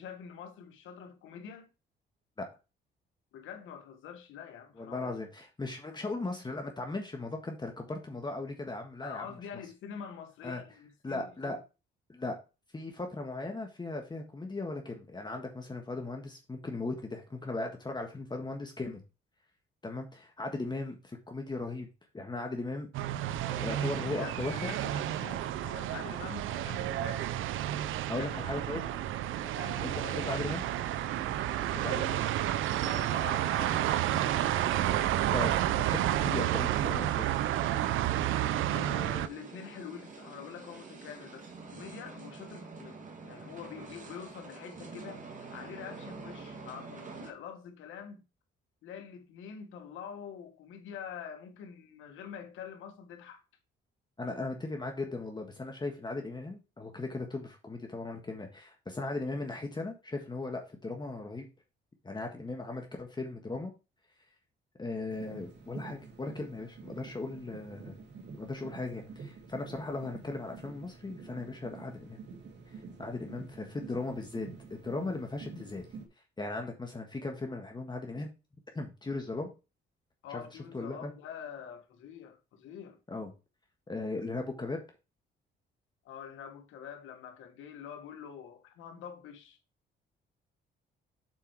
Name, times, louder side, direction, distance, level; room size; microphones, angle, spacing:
voice 1, 0.0-1.7 3.3-5.2 9.0-11.6 23.7-27.3 28.2-28.3 28.6-29.0 29.4-30.8 32.8-35.1 38.7-45.3 45.5-48.2 48.8-53.4 54.3-54.4 80.2-83.0 86.1-89.6, left 8 dB, 85° left, 1.7 m, -46 dB
voice 2, 4.8-9.3 10.4-10.6 11.0-11.6 12.1-12.4 12.7-19.0 19.8-21.9 22.1-22.9 23.5-24.7 28.1-28.8 29.8-30.6 31.7-32.2 35.3-37.2 54.2-61.5 62.0-63.7 64.8-68.0 68.3-72.2 72.7-75.8 76.4-78.3 78.7-79.5 80.3-80.4 80.7-81.1 83.1-83.3 83.9-84.8, left 2 dB, 20° left, 1.5 m, -37 dB
sound 1, 22.9-39.3, right 12 dB, 80° right, 0.5 m, -31 dB
Trolebús en la Noche, 30.1-47.3, right 4 dB, 40° right, 2.3 m, -48 dB
sound 2, 65.1-76.1, right 5 dB, 60° right, 1.9 m, -48 dB
7.4 x 4.6 x 4.6 m
cardioid pair, 90°, 20 cm